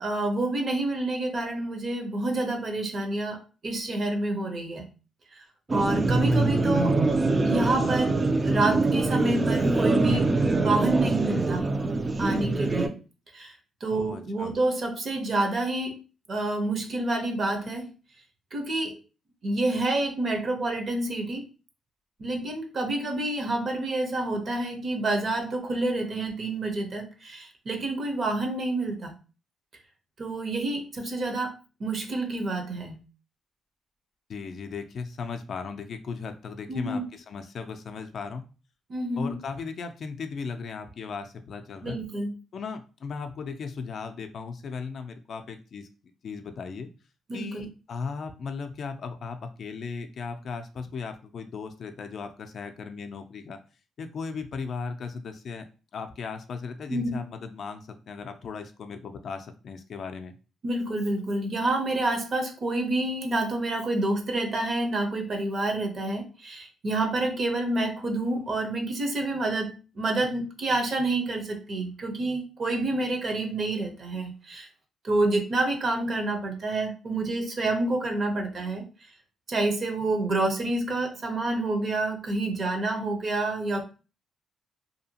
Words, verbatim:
अ, वो भी नहीं मिलने के कारण मुझे बहुत ज़्यादा परेशानियाँ इस शहर में हो रही है। और कभी-कभी तो यहाँ पर रात के समय पर कोई भी वाहन नहीं मिलता आने के लिए। तो ओह! वो अच्छा। तो सबसे ज़्यादा ही अ, मुश्किल वाली बात है, क्योंकि ये है एक मेट्रोपॉलिटन सिटी, लेकिन कभी-कभी यहाँ पर भी ऐसा होता है कि बाज़ार तो खुले रहते हैं तीन बजे तक, लेकिन कोई वाहन नहीं मिलता। तो यही सबसे ज़्यादा मुश्किल की बात है। जी, जी। देखिए, समझ पा रहा हूँ। देखिए, कुछ हद तक देखिए हुँ, मैं हुँ। आपकी समस्या को समझ पा रहा हूँ हुँ, और हुँ। काफ़ी देखिए आप चिंतित भी लग रहे हैं, आपकी आवाज़ से पता चल रहा है। बिल्कुल, तो ना मैं आपको देखिए सुझाव दे पाऊँ उससे पहले ना मेरे को आप एक चीज़ चीज़ बताइए बिल्कुल। कि आप मतलब क्या आप अब आप अकेले क्या आपके आस-पास कोई आपका कोई दोस्त रहता है जो आपका सहकर्मी है नौकरी का या कोई भी परिवार का सदस्य है आपके आस-पास रहता है हुँ, जिनसे हुँ। आप मदद माँग सकते हैं? अगर आप थोड़ा इसको मेरे को बता सकते हैं इसके बारे में। बिल्कुल, बिल्कुल। यहाँ मेरे आस-पास कोई भी ना तो मेरा कोई दोस्त रहता है, ना कोई परिवार रहता है। यहाँ पर केवल मैं खुद हूँ और मैं किसी से भी मदद मदद की आशा नहीं कर सकती, क्योंकि कोई भी मेरे करीब नहीं रहता है। तो जितना भी काम करना पड़ता है, वो मुझे स्वयं को करना पड़ता है। चाहे से वो ग्रोसरीज़ का सामान हो गया, कहीं जाना हो गया या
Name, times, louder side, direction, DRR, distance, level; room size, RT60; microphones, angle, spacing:
voice 1, 0.0-4.9 5.3-5.4 5.7-7.0 7.4-8.2 8.4-11.7 12.2-12.9 13.3-13.6 13.8-16.0 16.3-17.9 18.5-19.0 19.4-21.5 22.2-29.2 30.2-31.5 31.8-33.0 36.7-37.0 38.9-39.4 41.8-42.3 47.3-47.6 56.9-57.2 60.6-74.7 75.0-78.9 79.5-83.8, right 2 dB, 45° right, 3 dB, 0.7 m, -28 dB
sound 1, 5.7-12.9, right 2 dB, 25° right, 0.3 m, -24 dB
voice 2, 13.9-14.6 34.3-38.4 39.2-42.0 42.5-45.9 46.2-46.9 47.3-53.6 54.0-55.7 55.9-60.4, left 5 dB, 55° left, 6 dB, 0.4 m, -37 dB
2.7 x 2.1 x 2.8 m, 0.34 s
cardioid pair, 90°, 0 cm